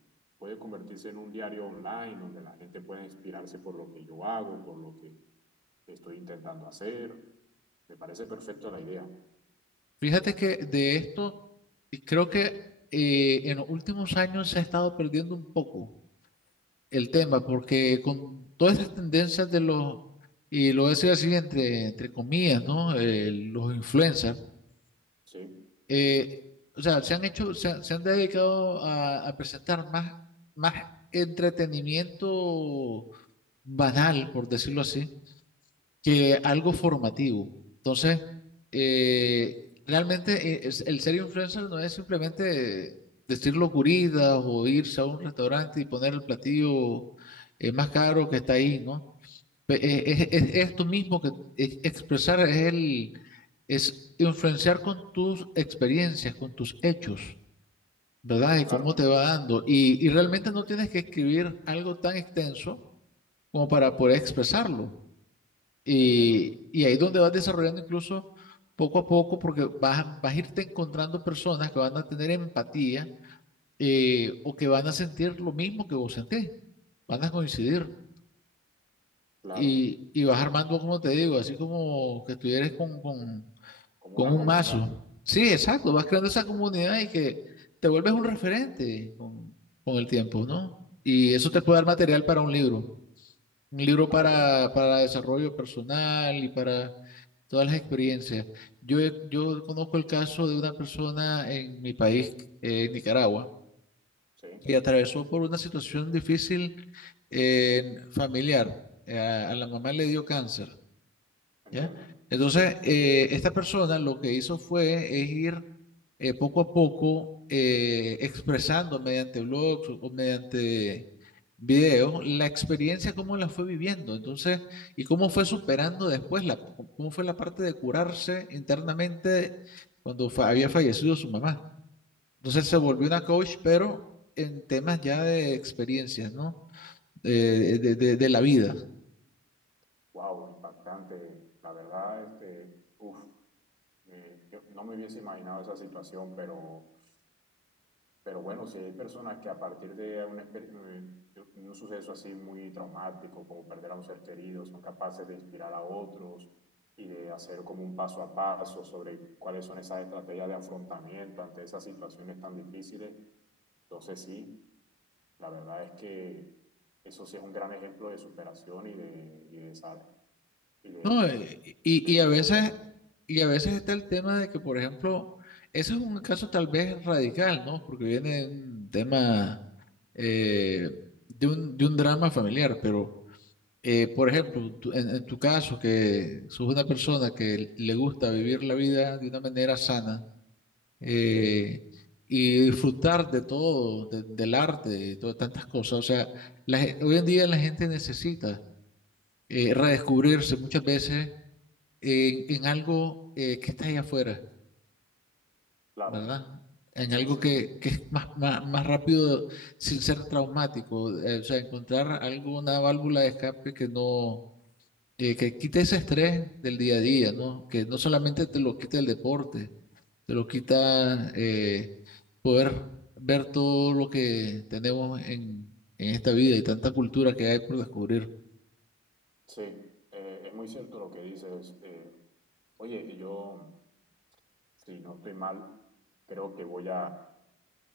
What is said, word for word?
puede convertirse en un diario online donde la gente pueda inspirarse por lo que yo hago, por lo que estoy intentando hacer. Me parece perfecta la idea. Fíjate que de esto, creo que eh, en los últimos años se ha estado perdiendo un poco el tema, porque con todas estas tendencias de los, y lo voy a decir así entre, entre comillas, ¿no? Eh, los influencers, sí. eh, o sea, se han hecho, se, se han dedicado a, a presentar más, más entretenimiento banal, por decirlo así, que algo formativo. Entonces, eh, realmente eh, el ser influencer no es simplemente decir locuridas o irse a un restaurante y poner el platillo eh, más caro que está ahí, ¿no? Es, es, es esto mismo que es expresar, es, el, es influenciar con tus experiencias, con tus hechos, ¿verdad? Y cómo te va dando. Y, y realmente no tienes que escribir algo tan extenso como para poder expresarlo. Y, y ahí es donde vas desarrollando incluso poco a poco, porque vas, vas a irte encontrando personas que van a tener empatía eh, o que van a sentir lo mismo que vos sentís, van a coincidir. Claro. Y, y vas armando, como te digo, así como que estuvieras con, con, con un mazo. Sí, exacto, vas creando esa comunidad y que te vuelves un referente con, con el tiempo, ¿no? Y eso te puede dar material para un libro. Un libro para, para desarrollo personal y para todas las experiencias. Yo, yo conozco el caso de una persona en mi país, eh, Nicaragua, sí, que atravesó por una situación difícil eh, familiar. Eh, a, a la mamá le dio cáncer, ¿ya? Entonces, eh, esta persona lo que hizo fue es ir eh, poco a poco eh, expresando mediante blogs o mediante videos la experiencia, cómo la fue viviendo, entonces, y cómo fue superando después, la, cómo fue la parte de curarse internamente cuando fa, había fallecido su mamá. Entonces se volvió una coach, pero en temas ya de experiencias, ¿no? De, de, de, de la vida. Wow, impactante. La verdad, este, uf, eh, yo no me hubiese imaginado esa situación, pero, pero bueno, si hay personas que a partir de una un suceso así muy traumático, como perder a un ser querido, son capaces de inspirar a otros y de hacer como un paso a paso sobre cuáles son esas estrategias de afrontamiento ante esas situaciones tan difíciles. Entonces sí, la verdad es que eso sí es un gran ejemplo de superación y de, y de, y de no, y, y a veces y a veces está el tema de que, por ejemplo, ese es un caso tal vez radical, ¿no? Porque viene de un tema eh, de, un, de un drama familiar, pero eh, por ejemplo, tu, en, en tu caso, que sos una persona que le gusta vivir la vida de una manera sana eh, y disfrutar de todo, de, del arte, de todas tantas cosas, o sea, la, hoy en día la gente necesita eh, redescubrirse muchas veces eh, en algo eh, que está allá afuera, claro, ¿verdad? En algo que, que es más, más, más rápido sin ser traumático, eh, o sea, encontrar alguna válvula de escape que no, eh, que quite ese estrés del día a día, ¿no? Que no solamente te lo quita el deporte, te lo quita eh, poder ver todo lo que tenemos en, en esta vida y tanta cultura que hay por descubrir. Sí, eh, es muy cierto lo que dices. Eh, oye, yo, si no estoy mal, creo que voy a,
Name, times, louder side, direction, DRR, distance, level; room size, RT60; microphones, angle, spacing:
voice 1, 0.4-5.1 5.9-7.2 7.9-9.1 25.3-25.5 58.6-58.9 63.8-63.9 66.0-66.4 79.4-79.7 84.0-84.8 94.1-94.5 104.4-104.6 111.6-112.1 132.7-132.9 140.1-142.7 143.0-143.3 144.0-146.8 148.3-151.1 151.4-156.4 157.0-163.1 163.9-164.5 165.4-166.4 167.0-170.0 170.8-171.2 172.0-172.5 191.3-191.5 206.0-206.3 207.1-207.5 229.5-229.8 230.1-232.1 232.8-233.7 234.9-235.6 236.3-237.1, left 1 dB, 25° right, 4 dB, 3.0 m, -41 dB
voice 2, 10.0-11.3 12.1-12.5 12.9-15.9 16.9-20.0 20.5-24.4 25.9-26.3 26.8-30.1 30.6-30.8 31.1-33.0 33.7-35.1 36.0-37.5 37.8-38.2 38.7-39.5 39.9-43.0 43.3-49.4 49.7-51.3 51.6-53.1 53.7-53.9 54.2-57.3 58.2-62.8 63.5-64.9 65.9-68.5 68.8-73.1 73.8-76.5 77.1-77.9 79.6-83.8 84.2-84.9 85.3-87.3 87.8-89.5 89.9-90.7 91.1-92.8 93.7-97.2 97.5-102.3 102.6-103.5 104.6-108.7 109.1-110.7 111.7-111.9 112.3-115.6 116.2-121.0 121.6-126.6 127.0-131.6 132.4-134.0 134.4-136.9 137.2-138.8 171.0-171.6 171.8-172.7 173.3-179.6 180.2-181.0 181.4-183.1 183.8-190.2 191.0-191.8 192.3-198.6 199.5-201.3 202.0-204.4 206.1-206.4 207.0-214.4 215.2-219.7 220.3-222.2 222.4-222.9 223.2-225.7 226.0-228.3, left 3 dB, 45° left, 8 dB, 0.9 m, -26 dB
25.0 x 17.0 x 7.6 m, 0.80 s
head